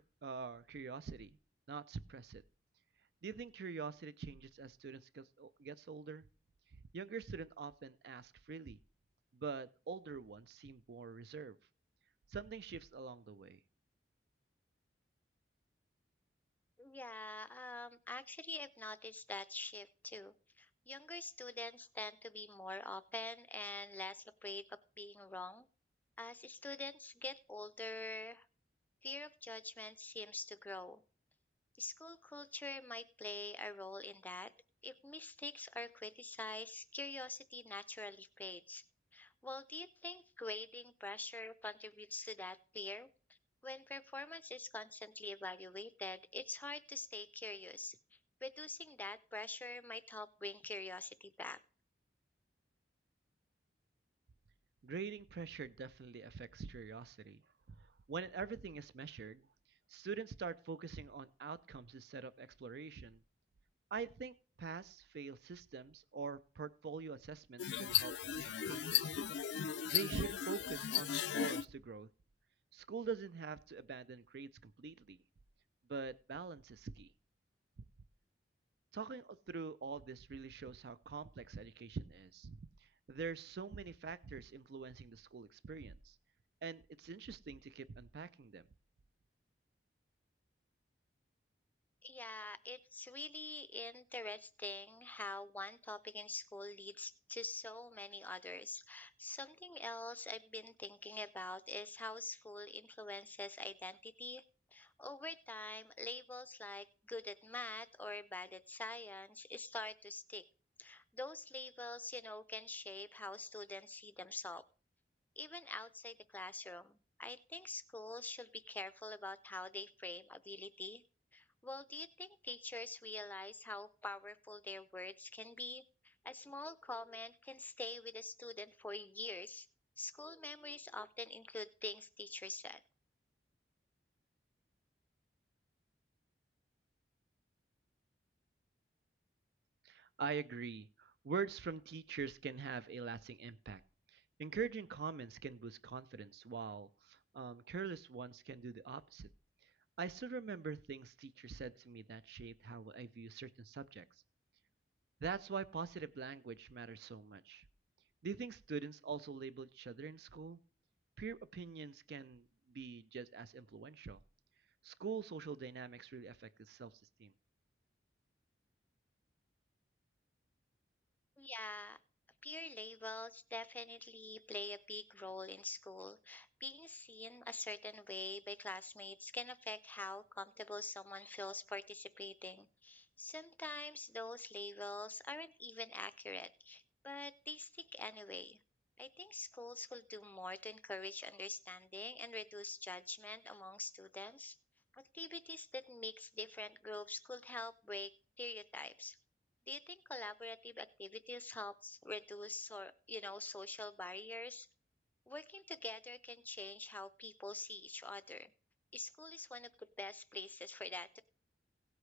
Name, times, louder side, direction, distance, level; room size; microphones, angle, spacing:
voice 1, 0.0-1.4 1.7-2.4 3.2-6.3 6.9-8.8 9.3-11.6 12.3-13.6 54.8-57.4 57.8-59.5 59.9-63.2 63.9-69.1 69.8-72.1 72.7-75.2 75.9-77.1 78.9-86.2 86.6-88.6 139.8-143.8 144.1-149.3 149.6-149.7 150.0-154.1 155.2-157.6 158.2-160.6 161.2-164.2 164.8-166.9 167.2-167.3, right 5 dB, 65° right, 0.4 m, -45 dB
voice 2, 16.8-25.7 26.2-28.5 29.0-31.0 31.8-34.5 34.8-38.8 39.1-43.1 43.6-48.0 48.4-51.6 92.0-104.4 104.7-110.4 110.8-114.6 115.4-121.0 121.3-129.7 130.0-132.8 171.4-172.0 172.4-188.6 189.0-194.6 195.1-198.1 198.4-199.2 199.7-204.7 205.3-208.5 208.9-211.2, left 2 dB, 10° left, 0.4 m, -46 dB
sound 1, 67.6-71.6, left 10 dB, 85° left, 0.4 m, -36 dB
17.0 x 8.0 x 3.2 m
head